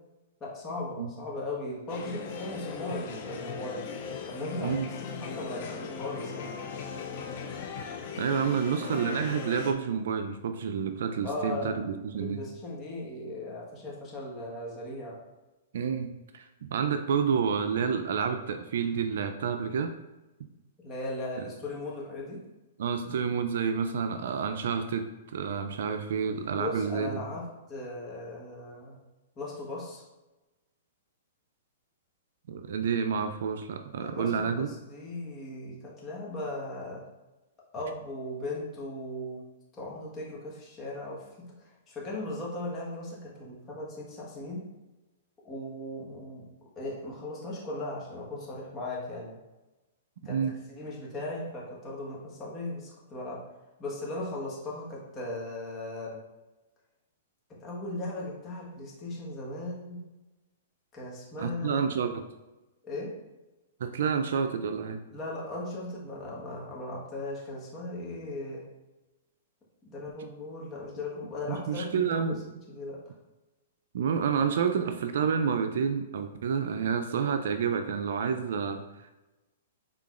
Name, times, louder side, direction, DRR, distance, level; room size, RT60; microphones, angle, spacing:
voice 1, 0.4-3.9 4.2-4.7 5.0-6.6 11.2-11.7 12.1-15.2 20.8-22.4 26.5-27.4 27.7-28.9 29.4-30.0 34.0-37.0 37.7-39.4 39.7-44.6 45.4-46.5 46.8-49.4 50.2-50.4 50.7-53.4 53.8-56.2 57.6-60.0 60.9-62.1 62.8-63.1 65.1-68.6 69.8-72.4 72.7-73.0, left 2 dB, 20° left, -4 dB, 1.3 m, -37 dB
sound 1, 1.9-9.7, left 6 dB, 50° left, 0.6 m, -38 dB
voice 2, 8.2-12.4 15.7-16.1 16.3-19.9 21.4-21.5 22.8-27.2 32.5-34.7 50.3-50.5 61.4-62.3 63.8-65.0 71.7-72.4 73.9-78.8, right 6 dB, 70° right, 7 dB, 0.4 m, -29 dB
5.6 x 3.7 x 2.5 m, 1.1 s
hypercardioid pair, 140°, 0 cm